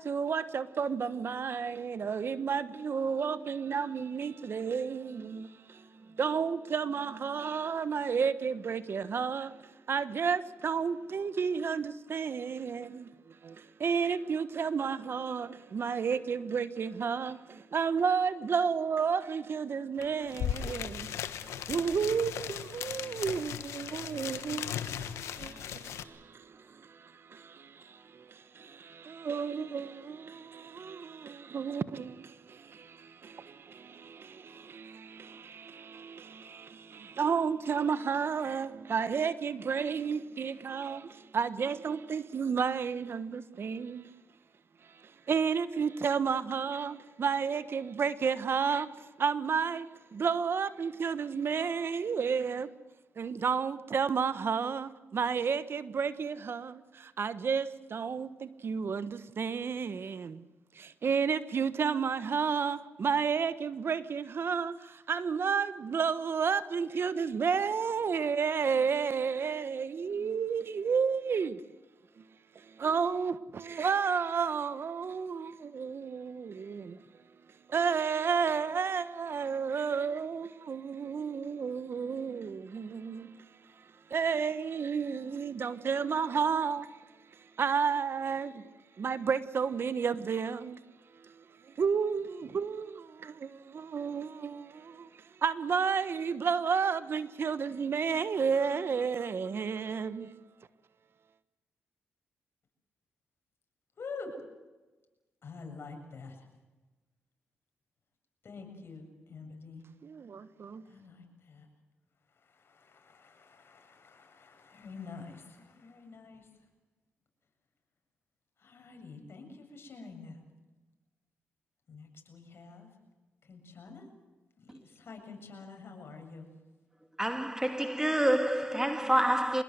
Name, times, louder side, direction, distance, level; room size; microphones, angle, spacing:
voice 1, 0.0-9.6 9.9-44.1 44.9-52.7 53.2-60.4 60.7-71.6 72.2-72.3 72.5-77.0 77.7-83.3 84.1-86.9 87.6-88.7 89.0-90.8 91.1-95.1 95.4-100.3 110.0-110.8, right 6 dB, 55° right, 1.2 m, -32 dB
sound 1, 20.0-20.1 20.3-26.0, left 10 dB, 85° left, 1.3 m, -37 dB
voice 2, 104.0-104.3 105.4-106.5 108.4-109.8 110.9-111.7 112.3-116.4 118.6-120.4 121.9-122.9 123.4-124.1 124.6-126.5, left 4 dB, 55° left, 7.6 m, -47 dB
voice 3, 127.2-129.6, right 1 dB, 10° right, 1.7 m, -27 dB
25.5 x 21.0 x 8.0 m
supercardioid pair, 55°, 5 cm